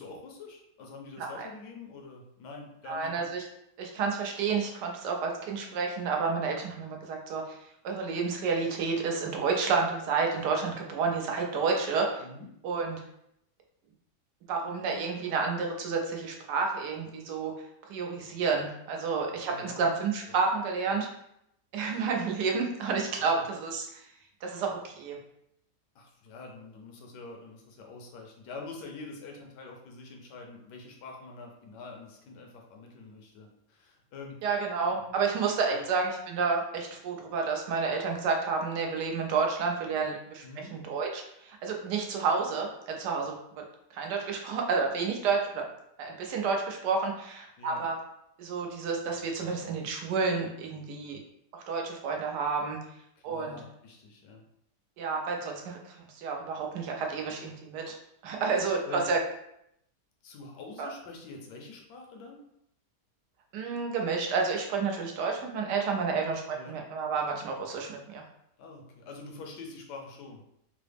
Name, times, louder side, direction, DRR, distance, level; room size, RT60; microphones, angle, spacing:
voice 1, 0.0-3.3 12.2-12.5 19.5-19.8 20.3-20.4 21.8-22.0 23.2-23.4 25.9-34.4 34.9-35.1 35.4-35.9 40.4-40.7 47.6-47.8 53.2-54.4 58.8-59.1 60.2-62.4 66.5-66.8 68.6-70.4, left 3 dB, 80° left, 1 dB, 1.3 m, -45 dB
voice 2, 1.2-1.5 2.9-3.4 3.8-7.6 7.8-12.2 12.6-13.0 14.5-17.5 17.9-21.1 21.7-24.0 24.4-25.2 34.4-40.4 40.7-43.6 43.9-45.6 46.0-48.0 48.4-51.2 51.5-52.8 53.2-53.6 55.0-58.0 58.2-59.2 60.8-60.9 63.5-68.2, right 4 dB, 90° right, 2 dB, 1.2 m, -30 dB
3.8 x 2.0 x 3.3 m, 0.77 s
omnidirectional pair, 1.8 m